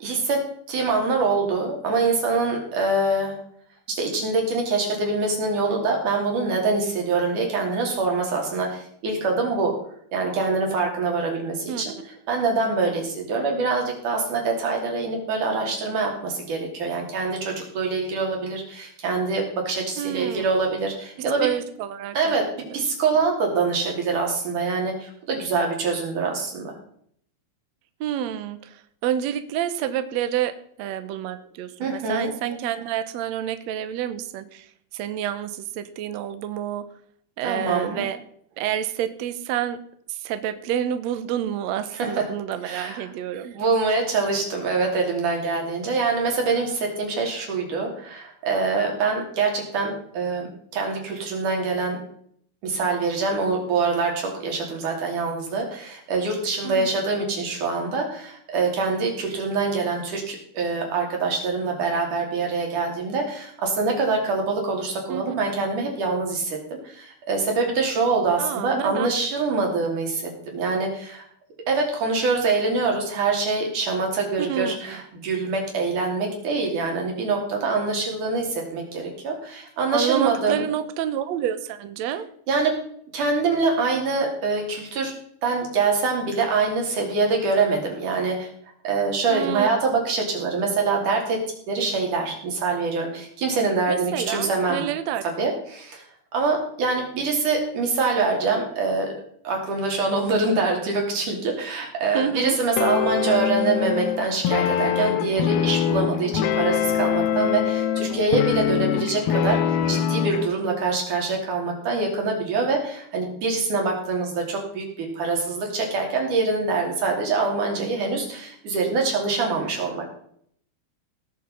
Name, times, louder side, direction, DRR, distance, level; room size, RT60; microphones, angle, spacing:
voice 1, 0.0-3.4 3.9-9.7 10.1-21.5 22.1-26.8 31.8-32.3 37.4-38.1 41.9-42.3 42.6-43.1 43.5-50.5 50.7-52.0 52.6-71.2 71.7-80.8 82.5-82.8 83.1-85.1 85.4-88.5 88.8-94.8 95.2-96.0 96.3-99.1 99.4-120.2, right 3 dB, 55° right, 1 dB, 4.3 m, -25 dB
voice 2, 20.0-20.5 21.4-22.3 22.7-22.8 28.0-28.6 29.0-34.6 34.9-36.8 37.4-38.2 38.6-39.8 40.2-43.6 56.6-56.9 65.1-65.3 68.4-69.1 74.4-75.0 79.9-82.3 89.3-89.7 93.9-95.2 102.1-102.6, right 10 dB, 85° right, 11 dB, 1.5 m, -28 dB
sound 1, 102.8-110.5, left 9 dB, 80° left, 2.7 m, -23 dB
18.0 x 6.7 x 5.5 m, 0.65 s
omnidirectional pair, 4.4 m